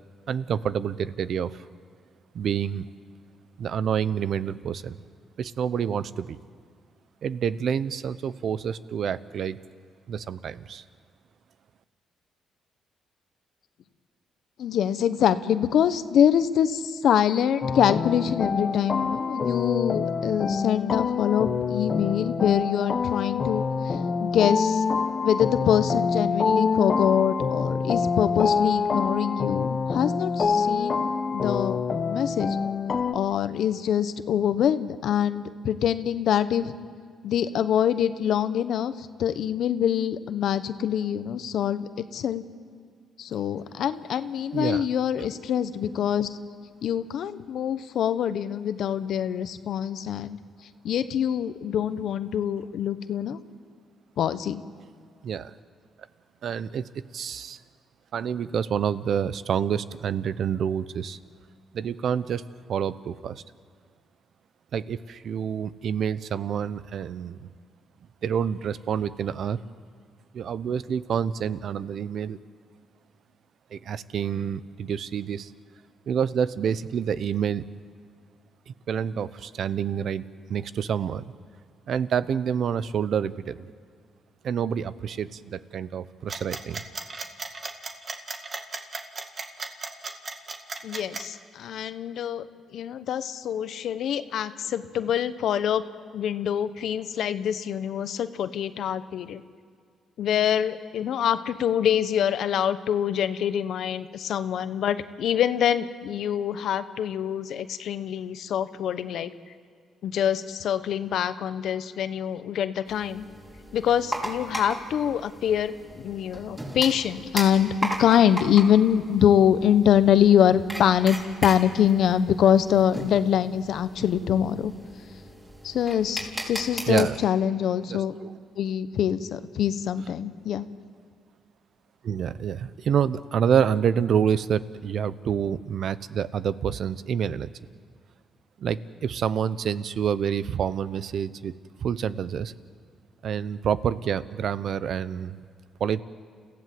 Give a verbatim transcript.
uncomfortable territory of being the annoying reminder person, which nobody wants to be. Yet deadlines also force us to act like the sometimes. Yes, exactly. Because there is this silent calculation every time you, know, you uh, send a follow up email where you are trying to guess whether the person genuinely forgot or is purposely ignoring you, has not seen the message, or is just overwhelmed and pretending that if they avoid it long enough, the email will magically, you know, solve itself. So, and and meanwhile Yeah, you're stressed because you can't move forward, you know, without their response, and yet you don't want to look, you know, pausy. yeah, and it's it's funny because one of the strongest unwritten rules is that you can't just follow up too fast. Like if you email someone and they don't respond within an hour, you obviously can't send another email like asking, did you see this? Because that's basically the email equivalent of standing right next to someone and tapping them on a shoulder repeatedly. And nobody appreciates that kind of pressure, I think. Yes, and uh, you know, the socially acceptable follow up window feels like this universal forty-eight hour period where, you know, after two days you're allowed to gently remind someone, but even then you have to use extremely soft wording like just circling back on this when you get the time, because you have to appear, you know, patient and kind even though internally you are panic panicking uh, because the deadline is actually tomorrow. So yes, this is the Yeah, challenge also just we face uh, face sometime. Yeah. yeah, yeah. You know, the, another unwritten rule is that you have to match the other person's email energy. Like if someone sends you a very formal message with full sentences and proper ga- grammar and polite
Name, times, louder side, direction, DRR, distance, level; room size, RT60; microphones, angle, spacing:
voice 1, 0.3-1.6 2.3-2.9 3.6-5.0 5.4-6.4 7.2-9.6 10.1-10.8 44.5-44.8 45.2-45.3 55.2-55.5 56.4-56.8 57.1-57.6 58.1-61.2 61.7-62.4 62.7-63.4 64.7-67.5 68.2-69.6 70.3-72.4 73.7-75.5 76.1-77.6 78.7-80.2 80.5-81.2 81.9-83.7 84.4-86.8 126.9-127.1 127.9-128.3 132.0-137.7 138.6-141.5 141.8-142.5 143.2-145.4 145.8-146.0, right 8 dB, 60° right, 16 dB, 0.8 m, -28 dB
voice 2, 14.6-24.8 25.2-32.6 33.1-36.7 37.2-42.4 43.2-46.4 46.8-50.4 50.8-53.4 54.2-54.6 90.8-92.4 92.7-95.8 96.1-99.4 100.2-109.3 110.0-113.2 113.7-124.7 125.6-128.1 128.6-130.6, left 9 dB, 70° left, 12 dB, 1.0 m, -24 dB
sound 1, 17.6-33.1, left 5 dB, 40° left, 0.9 m, -26 dB
sound 2, 86.3-91.2, right 3 dB, 35° right, 1.9 m, -35 dB
sound 3, 112.9-127.0, equal, 15° right, 4.7 m, -37 dB
29.5 x 15.5 x 7.7 m, 2.1 s
cardioid pair, 90°, 0 cm